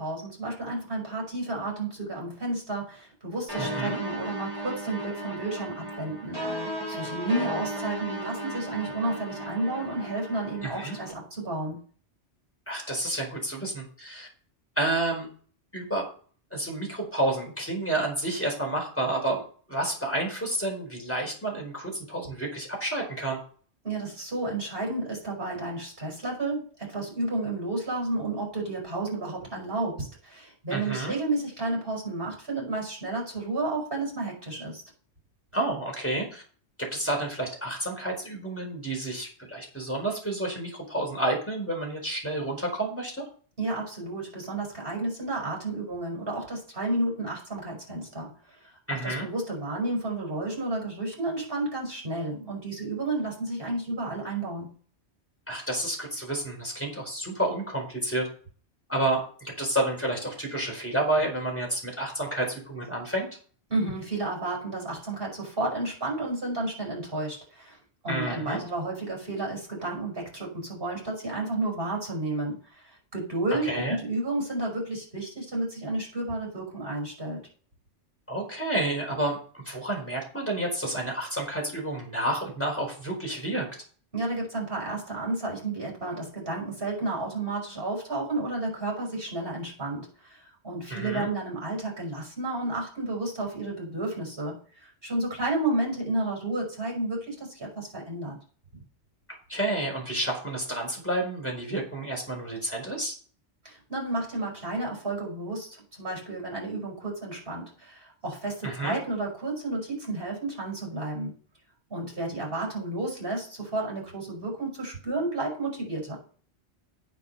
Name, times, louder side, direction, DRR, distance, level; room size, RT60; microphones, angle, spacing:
voice 1, 0.0-11.8 23.8-34.8 43.6-48.3 48.6-54.7 63.7-67.8 68.0-77.4 84.1-98.4 103.6-111.3 111.9-116.2, right 2 dB, 55° right, -1 dB, 5.8 m, -31 dB
sound 1, 3.5-11.1, right 1 dB, 30° right, 5.0 m, -35 dB
voice 2, 3.6-4.0 10.6-11.0 12.7-14.3 14.8-15.3 15.7-16.0 16.5-19.4 19.7-23.4 30.7-31.1 35.5-36.4 36.9-43.2 48.9-49.3 55.5-58.3 58.9-63.3 68.1-68.6 73.6-74.0 78.3-83.7 90.9-91.3 99.5-103.1 108.6-109.0, right 1 dB, 10° left, -1 dB, 4.3 m, -30 dB
9.2 x 7.5 x 5.6 m, 0.43 s
omnidirectional pair, 1.2 m